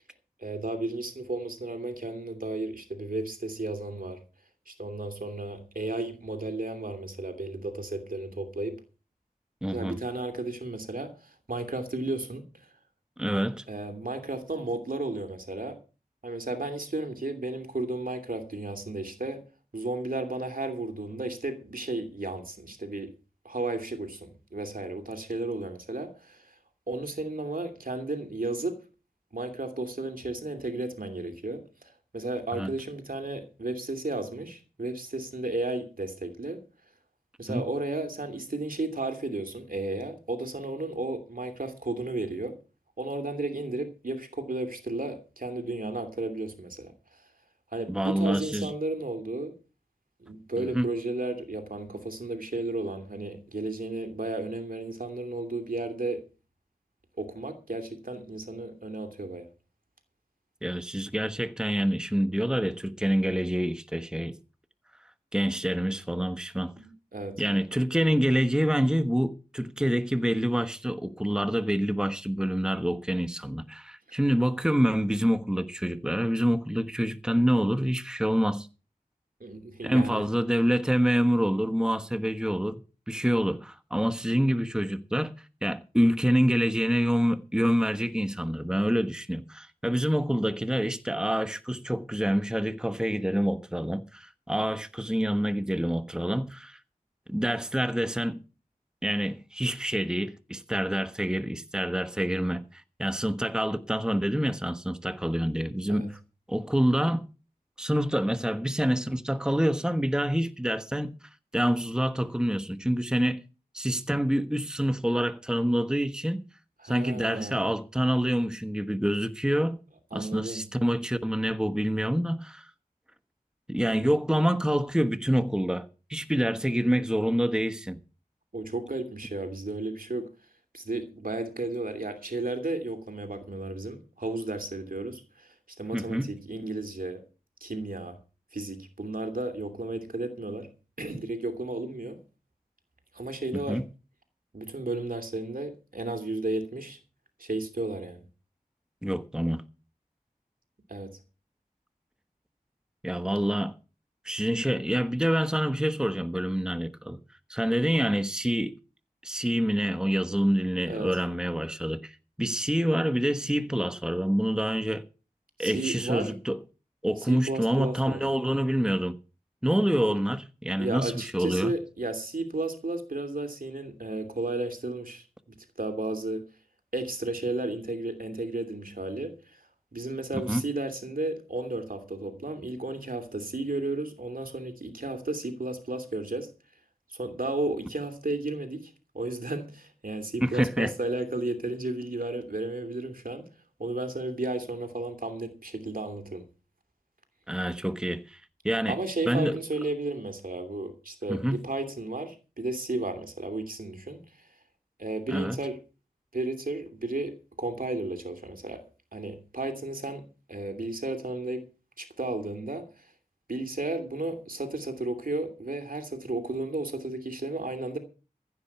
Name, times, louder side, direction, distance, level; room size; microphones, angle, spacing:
voice 1, 0.4-4.2 4.7-8.8 9.7-12.5 13.7-15.8 16.2-19.4 19.7-23.1 23.4-26.5 26.9-28.8 29.3-36.6 37.4-42.6 43.0-47.2 47.7-49.6 50.2-56.2 57.2-59.5 66.8-67.4 79.4-80.3 105.9-106.1 116.8-117.7 120.1-120.7 128.5-130.3 130.7-137.2 137.6-138.2 138.5-140.7 141.0-142.2 143.1-143.8 144.5-147.0 147.4-148.2 150.9-151.2 160.9-161.2 165.6-166.4 167.3-168.3 170.1-170.2 170.8-176.5 176.9-179.6 179.9-186.5 187.1-193.5 193.8-196.5 198.9-204.3 205.0-205.8 206.3-208.8 209.1-211.7 212.0-213.1 213.5-218.0, right 2 dB, 65° right, 2.9 m, -33 dB
voice 2, 9.6-10.0 13.2-13.6 32.6-32.7 37.5-37.6 47.9-48.7 50.6-50.9 60.6-64.3 65.3-66.7 67.4-78.7 79.8-82.8 83.1-96.8 97.3-98.4 99.0-106.2 106.5-107.3 107.8-111.1 111.5-113.4 113.7-116.4 116.8-119.8 120.1-122.7 123.7-128.0 135.9-136.3 143.5-143.8 149.0-149.6 153.0-153.7 154.2-157.2 157.5-158.7 159.2-165.0 165.6-166.6 167.0-169.2 169.6-171.7 180.5-180.6 190.4-190.9 197.5-199.0 199.3-199.6 201.3-201.6 205.3-205.6, equal, 5° right, 1.2 m, -27 dB
15.0 x 8.8 x 5.9 m
wide cardioid pair, 40°, 15 cm